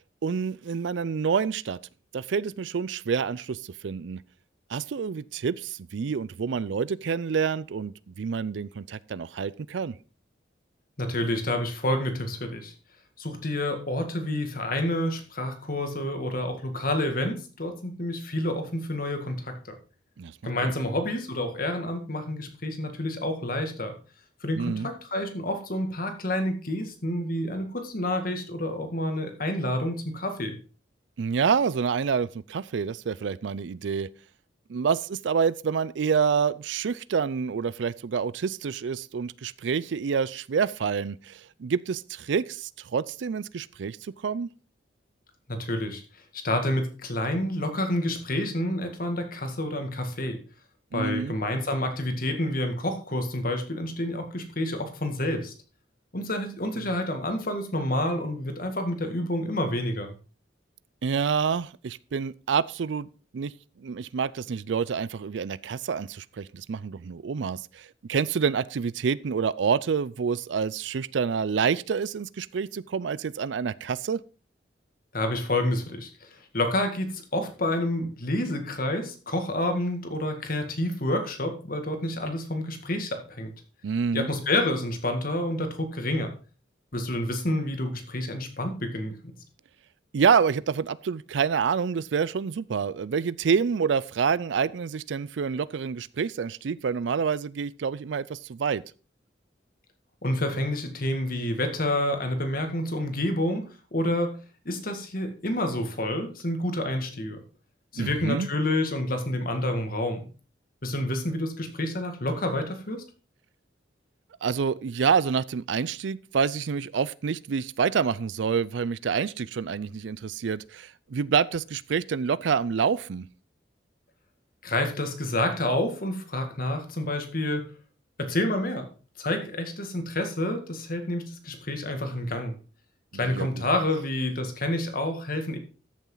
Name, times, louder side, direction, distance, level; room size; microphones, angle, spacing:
voice 1, 0.2-1.8 2.1-4.2 4.7-10.0 20.2-20.3 20.6-20.7 24.5-24.9 31.2-34.1 34.7-44.5 50.9-51.4 61.0-63.5 63.8-74.2 83.8-84.3 90.1-98.8 108.0-108.5 114.4-123.3 133.1-133.6, right 6 dB, 80° right, 0.4 m, -27 dB
voice 2, 11.0-12.7 13.2-19.7 20.4-23.9 24.4-30.6 45.5-46.0 46.4-50.4 50.9-55.5 56.1-60.1 75.1-76.1 76.5-83.5 84.1-86.3 86.9-89.1 100.2-103.6 103.9-104.3 104.7-107.4 107.9-110.3 110.8-113.0 124.6-127.6 128.2-128.9 129.2-132.5 133.1-135.6, left 1 dB, 50° left, 2.1 m, -28 dB
14.0 x 7.2 x 3.9 m
head